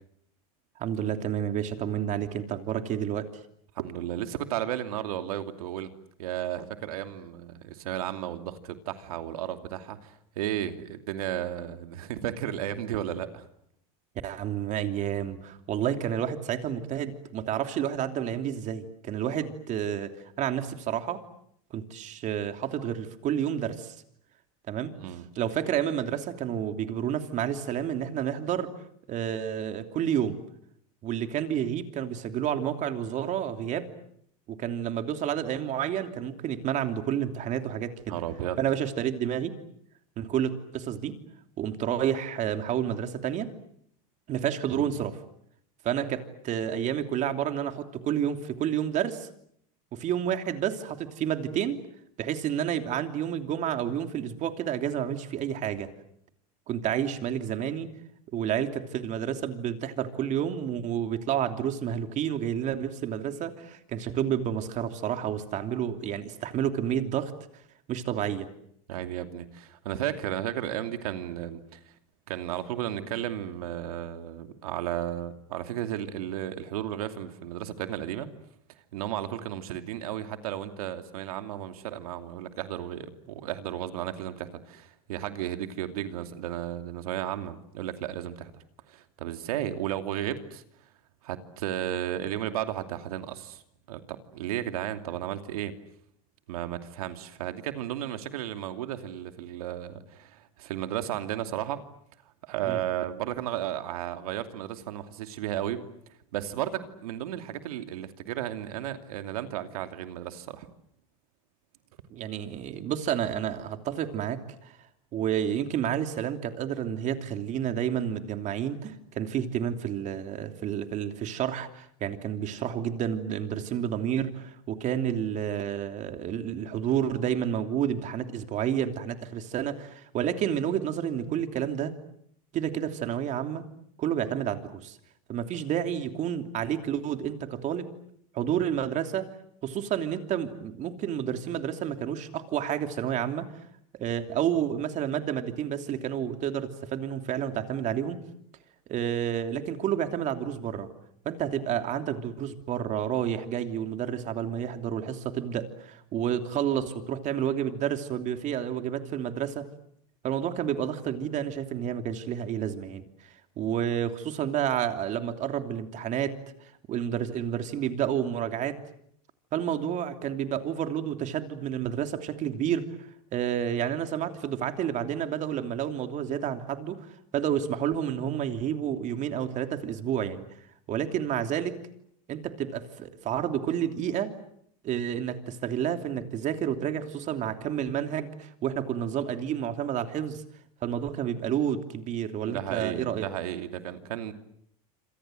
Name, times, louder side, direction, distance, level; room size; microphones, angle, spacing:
voice 1, 0.8-3.3 14.2-20.1 20.4-21.2 21.7-23.9 24.7-28.7 29.1-30.4 31.0-33.9 34.5-38.1 38.6-39.6 40.2-41.1 41.6-43.5 44.3-45.2 45.8-49.3 49.9-51.8 52.2-55.9 56.7-57.9 58.3-67.3 67.9-68.5 102.7-102.8 112.1-114.7 115.1-131.9 132.5-133.6 134.0-135.0 135.3-137.9 138.3-139.3 139.6-143.5 144.0-148.2 148.9-150.9 151.2-159.7 160.2-163.0 163.6-166.3 166.6-168.8 169.5-172.9 173.3-177.0 177.3-180.4 180.9-181.7 182.3-184.3 184.8-190.4 190.8-193.3, right 9 dB, 40° right, 3.0 m, -30 dB
voice 2, 3.7-5.9 6.2-13.4 25.0-25.3 38.1-38.6 44.7-44.8 68.9-71.8 72.3-78.3 78.9-88.5 88.9-90.6 91.2-93.6 93.9-95.7 96.5-101.8 102.4-105.8 106.3-110.7 192.4-194.3, right 12 dB, 85° right, 2.7 m, -34 dB
27.0 x 27.0 x 7.8 m
supercardioid pair, 125°, 18 cm